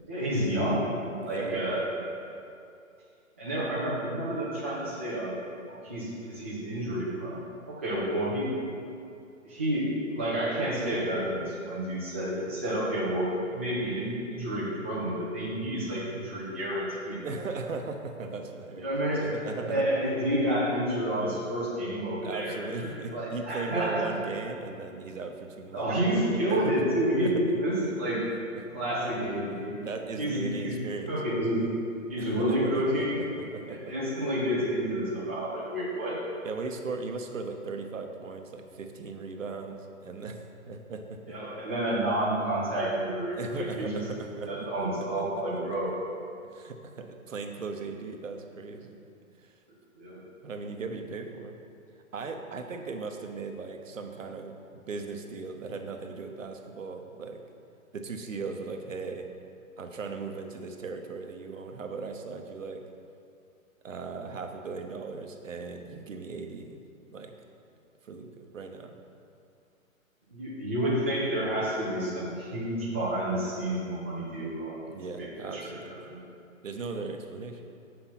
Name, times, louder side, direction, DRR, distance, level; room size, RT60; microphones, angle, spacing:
voice 1, 0.1-0.9 1.2-1.9 3.4-5.4 5.7-8.5 9.4-17.2 18.8-19.3 19.6-24.1 25.7-28.2 28.7-29.7 30.2-30.8 31.1-31.6 32.1-33.2 33.7-36.2 41.3-44.0 44.4-45.9 50.0-50.2 70.3-74.8 75.1-76.2, right 1 dB, 10° right, -10 dB, 0.4 m, -30 dB
voice 2, 1.2-1.5 17.2-18.9 19.2-19.9 22.2-25.9 26.5-26.7 27.2-27.6 28.5-28.9 29.8-31.2 32.2-33.9 36.4-41.4 43.3-45.1 46.5-49.0 49.4-49.5 50.4-51.6 52.1-57.4 57.9-59.3 59.8-62.8 63.8-66.8 67.1-67.3 68.0-68.9 74.9-76.1 76.6-77.6, right 4 dB, 65° right, 5 dB, 0.9 m, -38 dB
7.6 x 5.9 x 4.1 m, 2.5 s
figure-of-eight pair, 130°, 41 cm